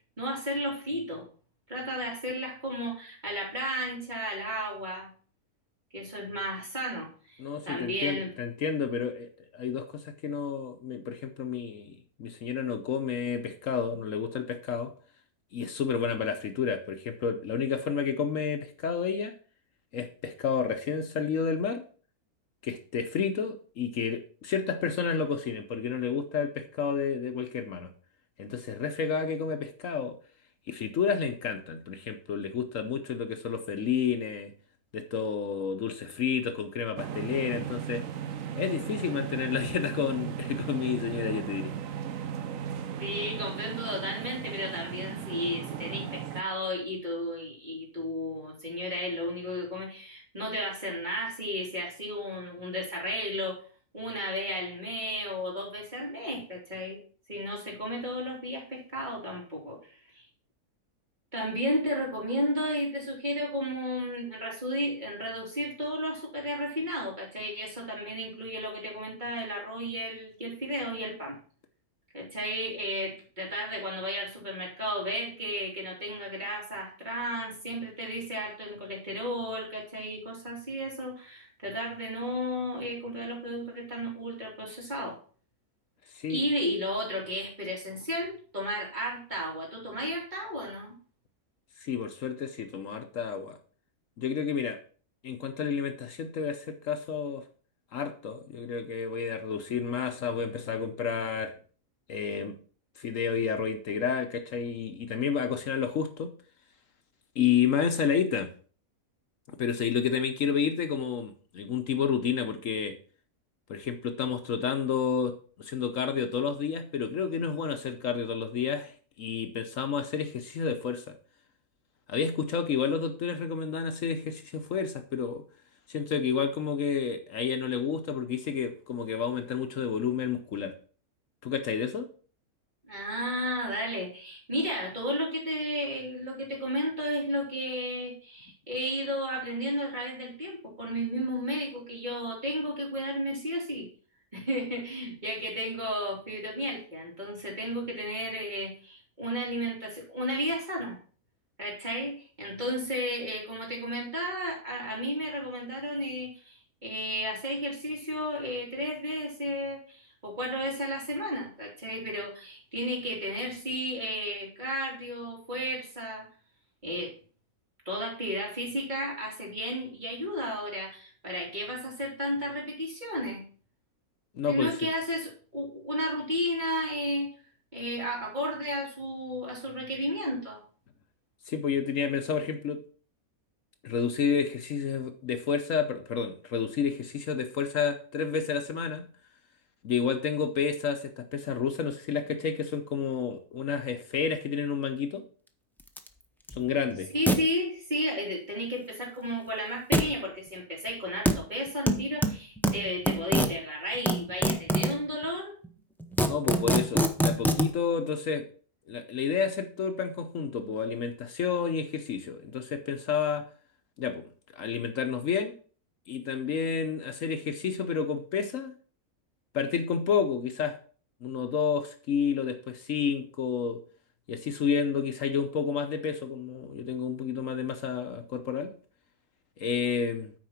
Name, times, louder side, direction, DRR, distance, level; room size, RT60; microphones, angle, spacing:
voice 1, 0.2-1.3 1.7-5.1 5.9-8.3 43.0-53.6 53.9-57.0 57.3-60.2 61.3-71.4 72.1-85.2 86.3-90.9 132.9-143.9 144.3-151.0 151.6-156.5 156.8-166.3 166.8-167.1 167.9-173.4 174.5-177.3 177.7-180.6 197.1-205.5, equal, 30° right, -2 dB, 3.4 m, -33 dB
voice 2, 7.4-14.9 15.5-19.3 19.9-21.8 22.6-27.9 28.4-30.2 30.7-34.5 34.9-38.0 38.6-41.8 86.1-86.4 91.8-93.6 94.2-94.8 95.2-97.4 97.9-101.5 102.1-102.5 103.0-106.3 107.4-108.5 109.6-113.0 113.7-121.1 122.1-125.4 125.9-130.7 131.4-132.1 174.3-174.7 181.5-182.8 183.8-189.1 189.8-195.2 196.5-197.1 206.3-208.5 208.9-213.4 214.0-214.2 214.6-215.5 216.1-218.8 219.5-220.8 221.2-223.8 224.3-228.7 229.6-230.3, left 6 dB, 65° left, 8 dB, 1.2 m, -30 dB
sound 1, 37.0-46.4, right 9 dB, 70° right, 1.0 m, -36 dB
sound 2, 196.0-196.1 196.5-196.6 197.3-197.4 199.9-200.1 201.2-201.3 201.9-203.5 204.0-205.0 205.6-205.7 206.0-207.7, equal, 5° left, 0.3 m, -24 dB
9.1 x 4.8 x 5.8 m, 0.41 s
omnidirectional pair, 1.5 m